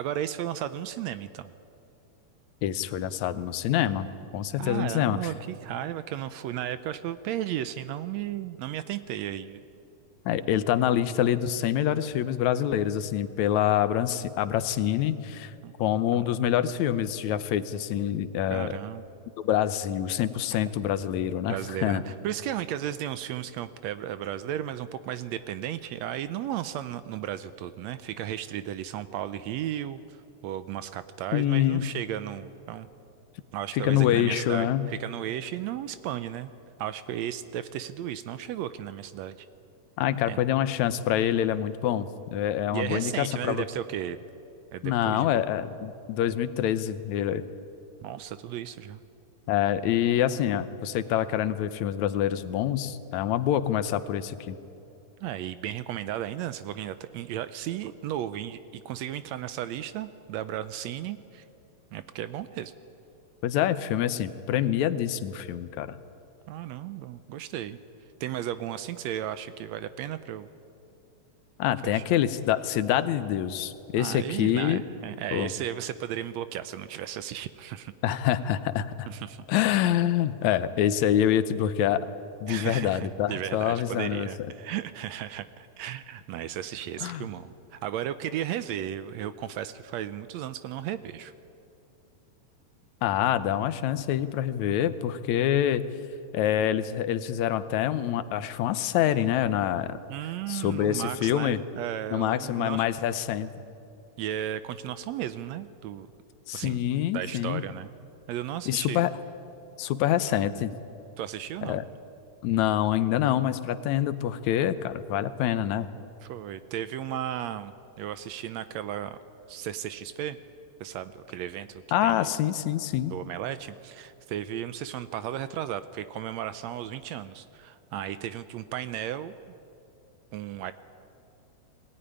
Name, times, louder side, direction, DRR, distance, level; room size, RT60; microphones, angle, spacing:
voice 1, 0.0-1.5 4.6-9.6 15.6-15.7 16.1-16.3 18.5-19.0 21.5-32.9 33.5-36.5 36.8-39.5 40.1-40.4 42.7-44.3 44.7-45.4 48.0-49.0 55.2-61.4 61.9-62.7 66.5-67.8 68.2-70.5 71.8-72.0 74.0-77.9 79.1-79.4 82.5-91.3 100.1-102.9 104.2-106.1 106.5-106.9 107.1-107.9 108.3-109.0 111.2-111.8 116.2-119.2 119.5-120.4 120.8-122.3 123.1-129.3 130.3-130.7, right 11 dB, 75° right, 13 dB, 1.8 m, -35 dB
voice 2, 2.6-4.1 4.3-5.3 10.3-15.5 15.8-18.7 19.4-22.0 31.3-31.9 33.7-34.9 40.0-43.6 44.8-47.4 49.5-54.6 63.4-66.0 71.6-74.8 75.3-75.5 78.0-79.1 79.5-82.1 82.4-84.3 87.0-87.3 93.0-95.8 96.3-100.0 100.5-101.6 102.1-103.5 106.5-107.6 108.7-109.1 109.8-110.7 111.6-111.8 112.4-115.9 121.9-123.1, left 11 dB, 75° left, 13 dB, 2.0 m, -26 dB
21.5 x 17.5 x 10.0 m, 2.7 s
omnidirectional pair, 3.4 m